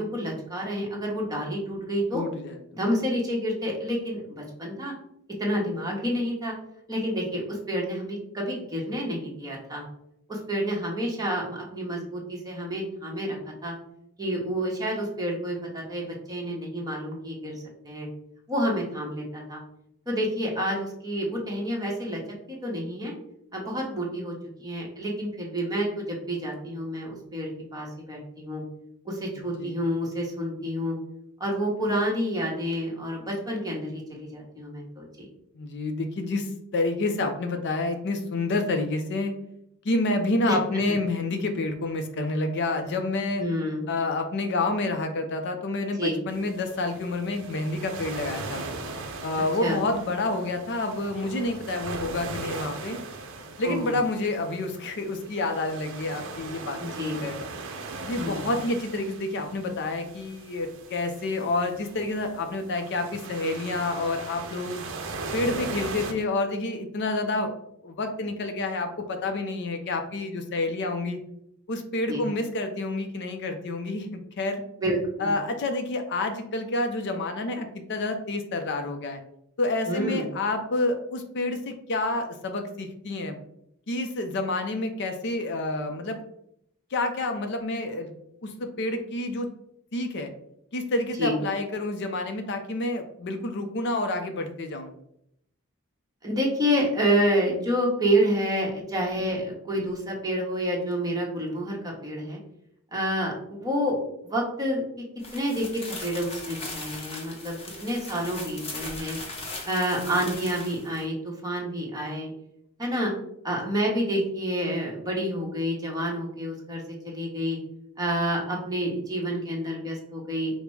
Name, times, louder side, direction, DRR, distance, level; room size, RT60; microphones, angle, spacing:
voice 1, 0.0-2.2 2.8-4.9 5.4-6.5 6.9-9.8 10.3-13.4 13.6-13.7 14.2-18.1 18.5-19.6 20.1-22.2 22.5-23.1 23.5-24.3 24.6-28.6 29.0-30.9 31.4-35.3 43.4-43.9 46.0-46.2 49.6-49.8 53.6-53.9 56.8-57.2 58.1-58.5 72.1-72.3 74.8-75.3 79.9-80.2 91.2-91.4 96.2-102.4 102.9-104.0 104.2-105.0 105.3-105.6 106.0-109.2 109.7-112.3 112.8-113.1 113.4-117.6 118.0-120.5, equal, 15° right, -2 dB, 1.1 m, -29 dB
voice 2, 2.1-2.6 29.6-29.7 35.6-39.3 39.8-43.4 43.9-48.6 49.2-53.0 53.6-56.8 57.1-57.4 58.0-64.8 65.3-67.5 67.8-71.2 71.7-74.6 75.2-79.2 79.6-83.4 83.9-86.2 86.9-88.1 88.4-89.5 89.9-90.3 90.7-94.9, left 2 dB, 55° left, 6 dB, 0.5 m, -28 dB
sound 1, 46.3-66.1, right 3 dB, 60° right, 0.6 m, -39 dB
sound 2, 105.2-111.0, left 2 dB, 25° left, 0.8 m, -39 dB
5.0 x 2.1 x 4.6 m, 0.75 s
head